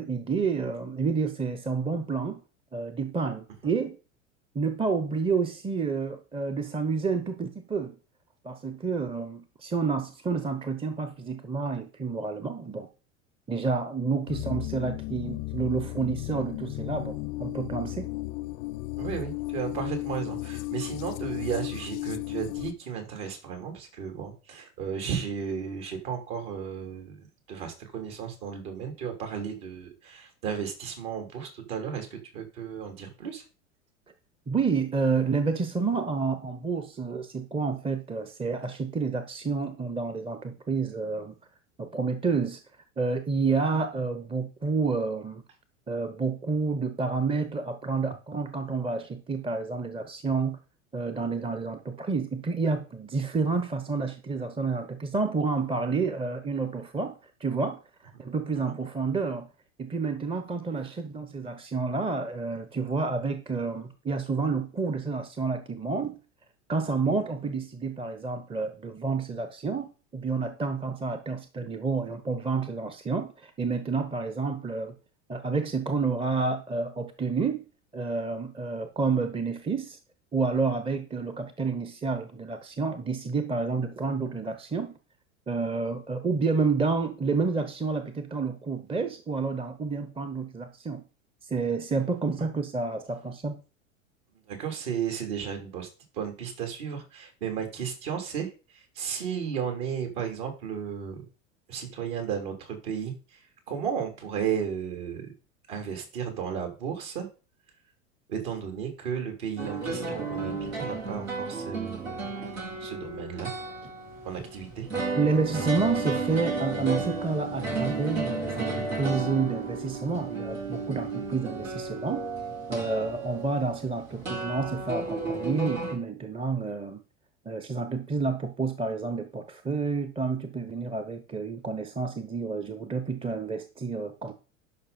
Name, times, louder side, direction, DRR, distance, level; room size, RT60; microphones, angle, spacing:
voice 1, 0.0-2.4 2.7-4.0 4.5-7.9 8.4-12.9 13.5-18.1 34.5-41.3 41.8-42.6 43.0-45.4 45.9-50.6 50.9-57.8 58.2-59.5 59.8-66.2 66.7-74.9 75.3-77.7 77.9-80.0 80.3-84.9 85.5-91.0 91.4-93.6 115.2-122.3 122.7-127.0 127.4-134.3, right 4 dB, 15° right, 9 dB, 0.9 m, -29 dB
sound 1, 14.3-22.7, left 19 dB, 45° left, 0.7 m, -34 dB
voice 2, 19.0-33.4 94.5-95.9 96.1-101.2 101.7-103.4 103.7-105.3 105.7-107.3 108.3-112.3 112.8-113.5 114.2-114.9, right 7 dB, 55° right, 4 dB, 3.3 m, -34 dB
sound 2, 109.6-125.9, right 3 dB, 80° right, 5.5 m, -33 dB
12.0 x 5.5 x 4.3 m, 0.34 s
figure-of-eight pair, 80°, 39 cm